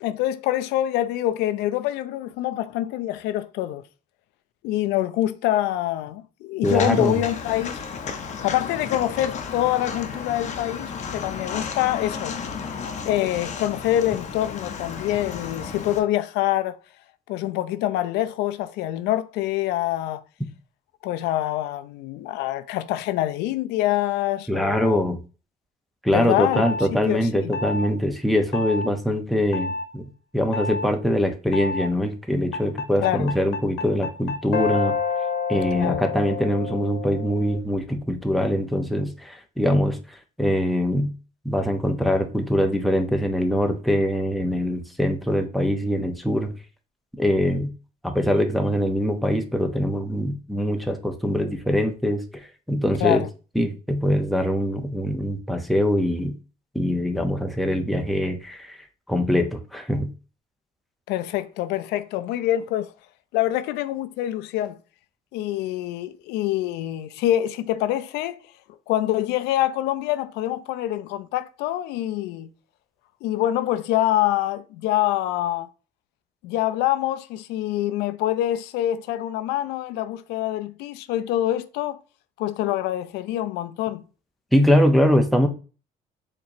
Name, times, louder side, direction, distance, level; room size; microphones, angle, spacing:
voice 1, 0.0-3.8 4.6-7.8 8.4-12.3 13.1-16.8 17.3-20.2 21.0-25.0 26.1-26.6 27.1-27.5 33.0-33.3 35.7-36.1 53.0-53.3 61.1-62.9 63.3-64.8 65.3-68.4 68.9-72.5 73.2-75.7 76.4-82.0 82.4-84.0, left 13 dB, 90° left, 0.4 m, -25 dB
Walk footsteps, 6.6-16.0, left 5 dB, 45° left, 0.7 m, -33 dB
voice 2, 6.6-7.2 24.5-25.2 26.0-30.0 30.3-35.0 35.5-41.1 41.4-46.5 47.2-47.7 48.0-52.2 52.7-53.2 53.6-56.4 56.7-60.1 84.5-85.5, equal, ahead, 0.6 m, -23 dB
sound 1, 26.5-26.9 27.5-27.9 28.5-28.9 29.5-29.9 30.5-30.9 31.5-31.9 32.5-37.6, left 4 dB, 70° left, 0.9 m, -28 dB
4.3 x 2.9 x 2.6 m
cardioid pair, 110°, 17 cm